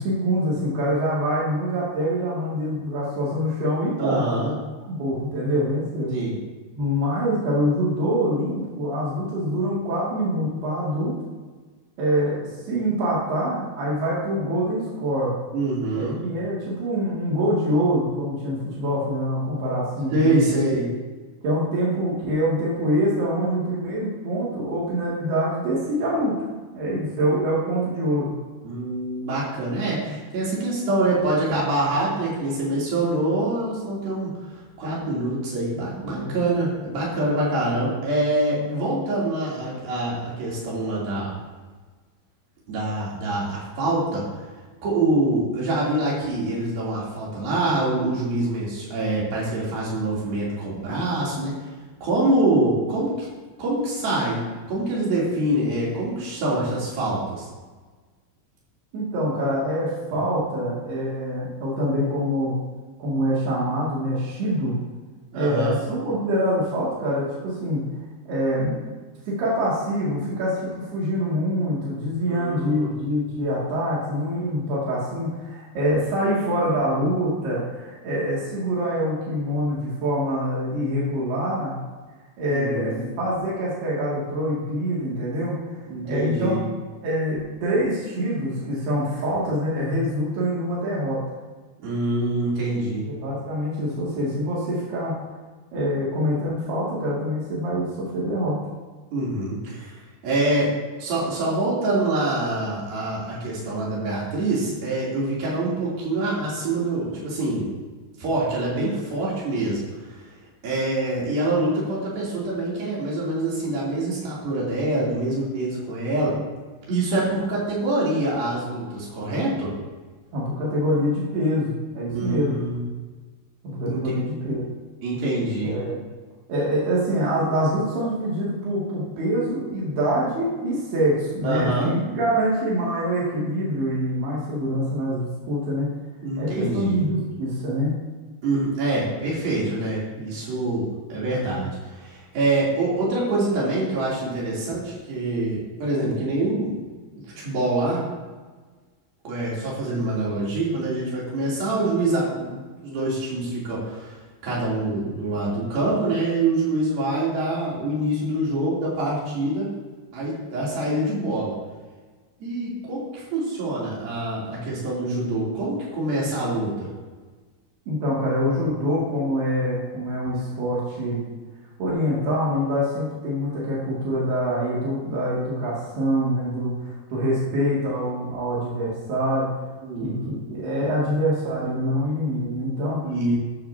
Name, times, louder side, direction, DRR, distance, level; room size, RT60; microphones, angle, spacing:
voice 1, 0.0-4.2 4.9-6.1 6.8-11.2 12.0-15.4 15.9-20.6 21.4-26.3 26.7-28.3 36.1-36.4 58.9-62.6 63.0-64.8 65.3-67.9 68.3-68.8 69.3-81.8 82.4-85.8 86.1-86.6 87.0-91.2 93.1-95.1 95.7-98.6 120.3-122.5 123.6-124.7 125.6-126.0 126.5-135.9 136.4-138.0 141.3-141.6 167.9-171.2 171.8-179.5 180.0-180.2 180.5-183.0, equal, 90° right, -7 dB, 4.6 m, -25 dB
voice 2, 4.0-4.5 6.1-6.3 15.5-16.2 20.1-20.9 28.6-41.3 42.7-44.2 44.8-51.5 52.0-53.3 53.6-57.5 65.3-65.8 72.3-72.9 82.5-83.1 85.9-86.6 91.8-93.0 99.1-100.0 100.2-100.7 101.0-107.7 108.2-109.8 110.1-110.3 110.6-116.4 116.9-119.7 122.1-122.8 123.9-124.0 125.0-125.7 131.4-131.9 136.2-137.0 138.4-146.8 147.4-148.0 149.2-154.2 154.4-159.7 160.1-161.5 162.4-166.9 179.8-180.4 183.0-183.4, right 2 dB, 70° right, -6 dB, 5.2 m, -25 dB
13.0 x 11.5 x 2.9 m, 1.3 s
omnidirectional pair, 4.4 m